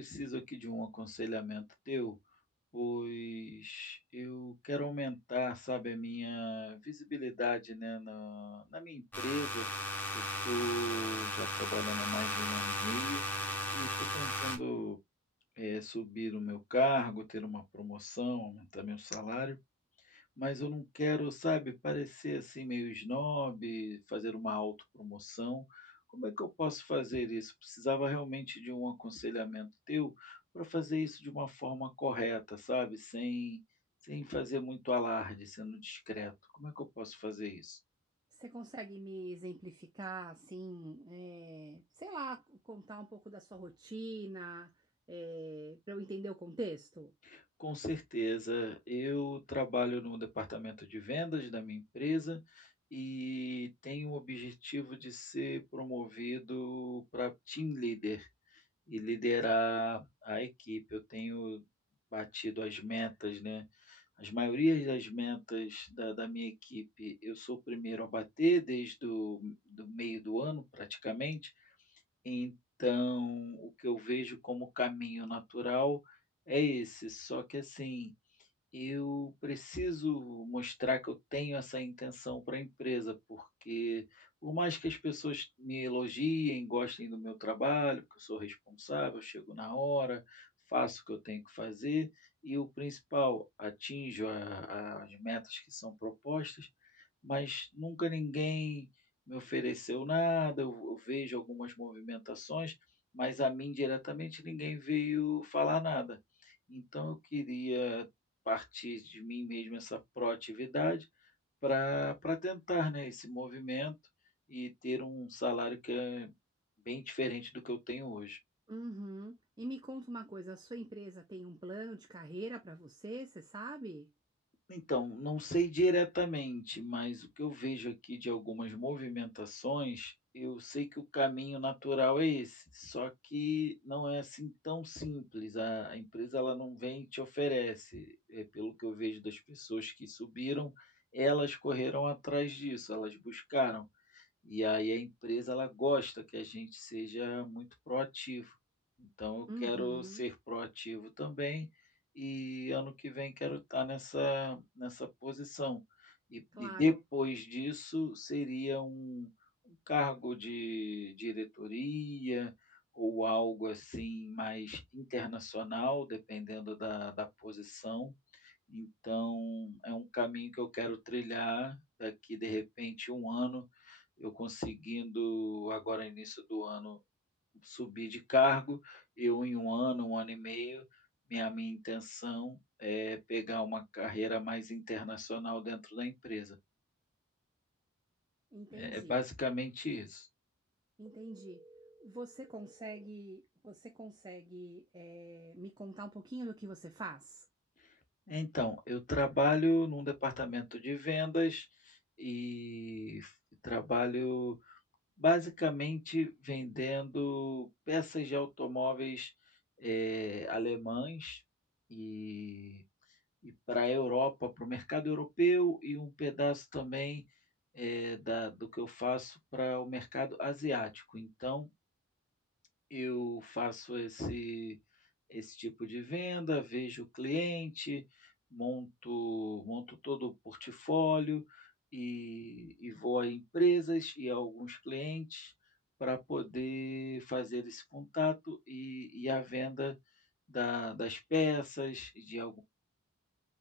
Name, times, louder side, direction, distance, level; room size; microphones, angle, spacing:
voice 1, 0.0-2.2 2.7-9.7 10.1-13.2 13.7-15.0 15.6-19.6 20.1-33.6 34.1-36.3 36.6-37.8 47.2-58.3 58.9-61.6 62.1-71.4 72.2-72.5 72.8-76.1 76.5-78.1 78.7-92.1 92.4-96.7 97.2-98.9 99.3-102.7 103.1-106.2 106.7-108.1 108.5-111.0 111.6-113.9 114.5-116.3 116.9-118.4 124.7-140.8 141.1-143.8 144.1-148.5 149.0-151.7 152.1-159.3 159.6-162.5 162.9-168.1 168.4-177.0 177.6-180.8 181.3-186.5 188.7-190.3 198.3-203.3 203.6-204.8 205.2-209.3 209.8-211.4 211.9-212.8 213.4-217.2 217.7-221.7 222.9-224.8 225.3-228.0 228.5-235.5 236.0-239.9 240.5-242.6, left 1 dB, 35° left, 1.3 m, -36 dB
sound 1, 9.1-14.6, left 1 dB, 10° left, 1.2 m, -36 dB
voice 2, 38.4-44.7 45.1-47.1 118.7-124.1 149.5-150.2 156.5-157.0 188.5-189.2 191.0-197.4, right 2 dB, 20° right, 0.6 m, -44 dB
5.6 x 3.3 x 2.6 m
head